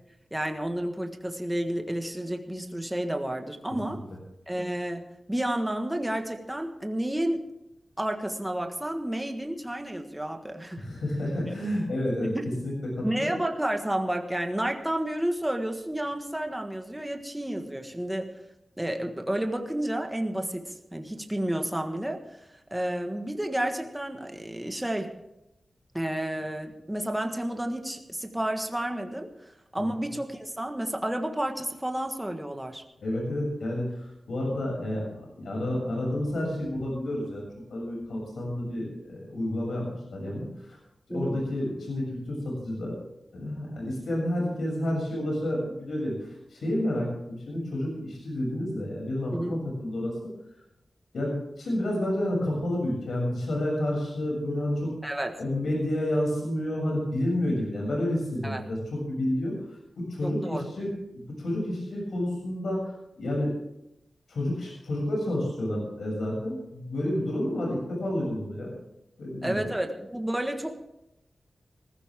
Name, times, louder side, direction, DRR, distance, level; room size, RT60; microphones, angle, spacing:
voice 1, 0.3-4.0 4.5-7.5 8.0-10.8 12.2-12.4 13.0-18.3 18.8-22.2 22.7-25.1 25.9-32.8 41.1-41.4 49.3-49.6 55.0-55.4 58.4-58.6 60.2-60.7 69.4-70.8, right 1 dB, 10° right, 4 dB, 1.5 m, -31 dB
voice 2, 10.8-12.3 12.6-13.3 29.8-29.9 33.0-33.9 34.3-35.1 35.4-37.5 37.7-40.8 41.1-42.9 43.3-46.1 46.5-50.1 51.1-54.9 55.4-59.5 60.0-60.9 61.1-62.9 63.2-63.5 64.3-68.7 69.2-69.7, left 1 dB, 85° left, -1 dB, 6.9 m, -30 dB
19.0 x 15.5 x 3.6 m, 0.87 s
wide cardioid pair, 130°, 0 cm